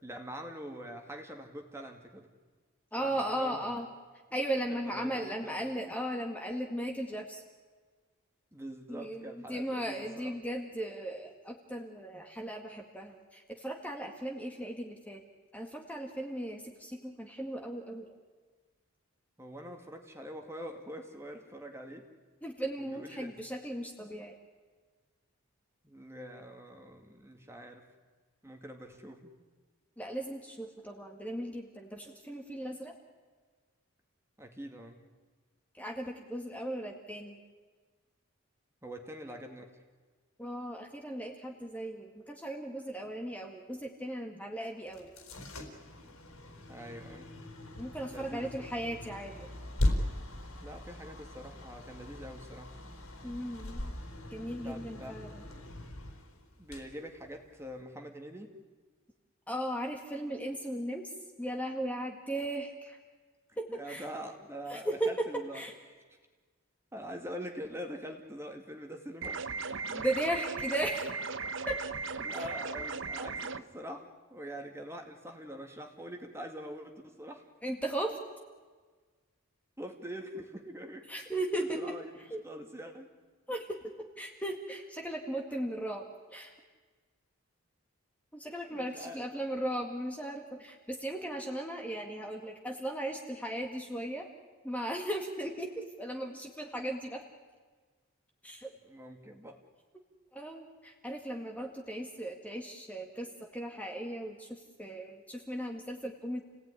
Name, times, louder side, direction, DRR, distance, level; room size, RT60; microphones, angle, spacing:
voice 1, 0.0-2.3 3.0-3.7 4.7-5.6 8.5-10.3 19.4-22.1 22.9-23.3 25.8-27.9 28.4-29.3 34.4-35.0 38.8-39.7 46.7-47.3 48.1-48.5 50.6-52.8 54.6-55.2 56.6-58.5 63.7-65.6 66.9-69.4 72.2-77.5 79.8-81.1 81.7-83.1 85.5-85.6 88.7-89.5 98.8-99.6, equal, 10° right, 4 dB, 2.1 m, -44 dB
voice 2, 2.9-3.9 4.3-7.4 8.9-15.2 15.5-18.1 22.4-24.4 30.0-32.9 35.7-37.4 40.4-45.1 47.8-49.6 53.2-53.9 54.3-55.4 59.5-61.1 61.4-63.0 63.6-64.1 64.7-65.3 65.5-65.7 69.9-71.0 71.7-71.8 72.3-72.4 77.6-78.2 81.1-81.8 82.3-82.4 83.5-83.8 84.2-86.5 88.3-94.3 94.6-97.2 98.4-98.7 100.3-106.4, right 1 dB, 5° left, 2 dB, 1.9 m, -37 dB
sound 1, 44.9-57.8, left 1 dB, 80° left, 4.4 m, -39 dB
sound 2, 69.2-73.6, right 4 dB, 60° right, 0.9 m, -37 dB
29.5 x 18.0 x 9.8 m, 1.4 s
head